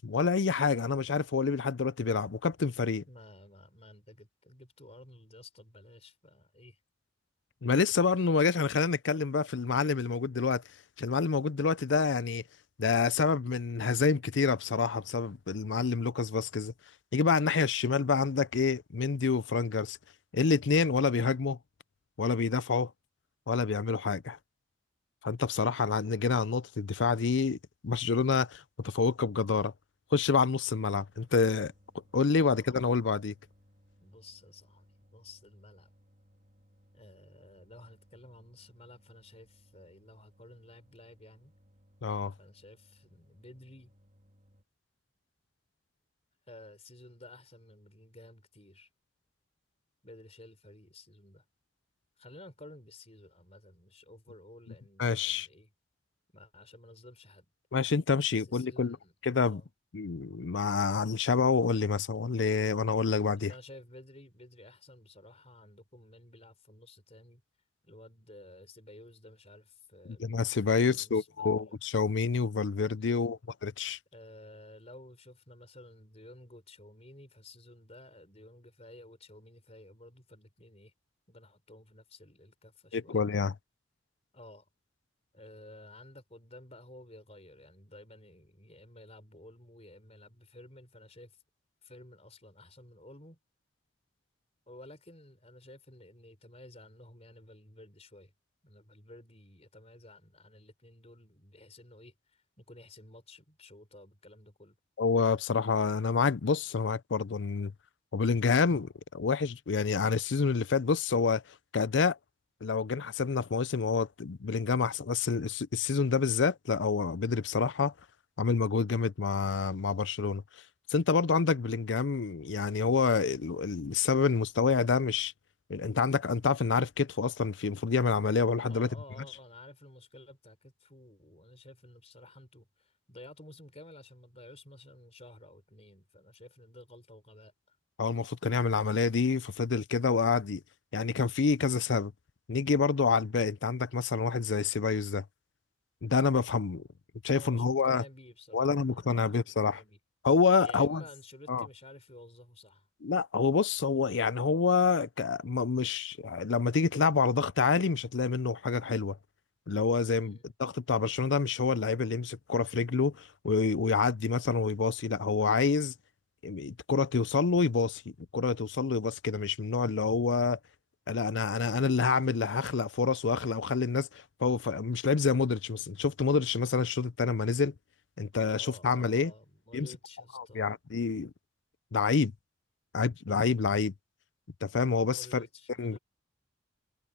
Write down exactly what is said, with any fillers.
ولا اي حاجه. انا مش عارف هو ليه لحد دلوقتي بيلعب وكابتن فريق. ما ما, ما انت جبت جبتوا ارنولد يا اسطى ببلاش فايه. ما لسه بقى انه ما جاش. احنا خلينا نتكلم بقى في المعلم اللي موجود دلوقتي، عشان المعلم الموجود دلوقتي ده يعني ده سبب من هزايم كتيره بصراحه، بسبب المعلم لوكاس فاسكيز. يجي بقى على الناحيه الشمال بقى عندك ايه؟ مندي وفران جارسيا. الاتنين ولا بيهاجموا ولا بيدافعوا ولا بيعملوا حاجه. فانت بصراحه أنا جينا على نقطه الدفاع دي، برشلونه متفوقه بجداره. خش بقى على نص الملعب انت، قول لي بعد كده انا اقول بعديك. بص يا صاحبي، نص الملعب. آه لو هنتكلم عن نص الملعب فانا شايف، آه، لو هقارن لاعب بلاعب يعني، اه. فانا شايف ان بدري آه السيزون ده احسن من بلينجهام كتير. بدري شايل الفريق السيزون ده. خلينا نقارن بالسيزون عامة مش اوفر اول، لان لان ماشي. ايه، ما عشان ما نظلمش حد. ماشي انت امشي بس قول لي كله السيزون كده اه مع الشبع، وقول لي مثلا، قول لي وانا اقول لك بس بعديها. انا شايف بدري بدري احسن بصراحة. عندكم مين بيلعب في النص تاني؟ الواد آه، سيبايوس ده مش عارف آه، عندنا بيلعب فين في سيبايوس النص ده ولا لا. وتشاوميني وفالفيردي ومودريتش. آه لو شفنا مثلا ديونج وتشاوميني فالسيزون ده، ديونج فايق وتشاوميني فايق برضه، فالاتنين ايه، ممكن احطهم في نفس ال- الكفة شوية. ايكوال يعني. اه. آه، عندك قدام بقى هو بيغير يعني دايما، ي- يا اما يلعب بأولمو يا اما يلعب بفيرمين، فانا شايف فيرمين اصلا احسن من أولمو. ولكن انا شايف ان ان يتميز عنهم يعني فالفيردي شويه. ان فالفيردي يتميز عن عن الاتنين دول، بحيث انه ايه، ممكن يحسم ماتش بشوطه بالكلام ده كله. هو بصراحة أنا معاك، بص أنا معاك برضه إن وبلينجهام وحش يعني عن السيزون اللي فات. بص هو كأداء لو جينا حسبنا في مواسم هو بلينجهام أحسن، بس الس- السيزون ده بالذات لا، هو بدري بصراحة عامل مجهود جامد مع مع برشلونة. بس أنت برضه عندك بلينجهام يعني هو ال- ال- السبب المستوى ده مش. أنت عندك أنت عارف إن عارف كتفه أصلا في المفروض يعمل عملية وهو لحد اه دلوقتي ما اه اه عملهاش. انا عارف المشكله بتاع كتفه، وانا شايف ان بصراحه انتوا ضيعتوا موسم كامل عشان ما تضيعوش مثلا شهر او اتنين، فانا شايف ان ده غلطه وغباء. هو المفروض كان يعمل العملية دي ففضل كده وقعد ي- يعني كان في كذا سبب. نيجي برضو على الباقي، انت عندك مثلا واحد زي سيبايوس ده، ده انا بفهم انا شايفه ان مش هو، مقتنع بيه ولا انا بصراحه، يعني مقتنع انا بيه مش مقتنع بصراحة. بيه. هو يا هو اما انشيلوتي اه. مش عارف يوظفه صح. لا هو بص هو يعني هو ك... م- مش لما تيجي تلعبه على ضغط عالي مش هتلاقي منه حاجة حلوة. اللي هو زي م- الضغط بتاع برشلونة ده مش هو اللعيب اللي يمسك الكرة في رجله وي- ويعدي مثلا ويباصي. لا هو عايز الكرة توصل له يباصي، الكرة توصل له يباصي كده. مش من النوع اللي هو لا انا انا انا اللي هعمل، اللي هخلق فرص واخلق واخلي الناس. فهو ف- مش لعيب زي مودريتش مثلا. شفت مودريتش مثلا الشوط التاني لما نزل، انت اه شفت عمل ايه؟ اه بيمسك مودريتش يا الكرة اسطى. وبيعدي. لعيب، لعيب لعيب لعيب. انت فاهم هو بس فرق مودريتش بين-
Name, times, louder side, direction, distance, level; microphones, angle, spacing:
voice 1, 0.0-3.0 7.6-10.6 11.0-12.4 12.8-16.7 17.1-20.0 20.3-21.6 22.2-22.9 23.5-24.4 25.2-27.6 27.8-29.7 30.1-31.7 32.1-33.3 42.0-42.3 55.0-55.5 57.7-59.0 59.2-59.6 59.9-63.5 70.2-73.4 73.6-74.0 82.9-83.5 105.0-107.7 108.1-111.4 111.7-112.2 112.6-117.9 118.4-120.4 120.9-125.3 125.7-128.9 138.0-140.6 140.9-142.1 142.5-145.2 146.0-146.8 147.2-148.0 148.5-149.8 150.2-151.0 151.5-151.7 153.0-159.2 159.7-165.9 166.4-168.0 168.3-170.6 171.1-177.7 178.2-179.3 179.7-179.9 180.3-181.3 181.9-182.3 182.9-183.9 184.6-185.5 185.8-186.0, left 5 dB, 80° left, 0.5 m, -27 dB
voice 2, 3.1-6.8 32.4-32.9 34.0-35.9 36.9-41.5 42.4-43.9 46.5-48.9 50.0-51.5 52.2-55.7 56.3-57.5 58.3-59.1 59.4-59.7 63.3-67.4 67.8-71.8 73.0-73.3 74.1-80.9 81.3-83.2 84.3-84.7 85.3-91.4 91.8-93.4 94.7-98.3 98.6-104.8 128.7-137.8 147.3-150.0 150.6-152.9 160.2-160.5 178.6-180.7 185.1-186.0, left 1 dB, 35° left, 4.5 m, -53 dB
sound 1, 31.1-44.6, equal, 45° right, 3.6 m, -64 dB
head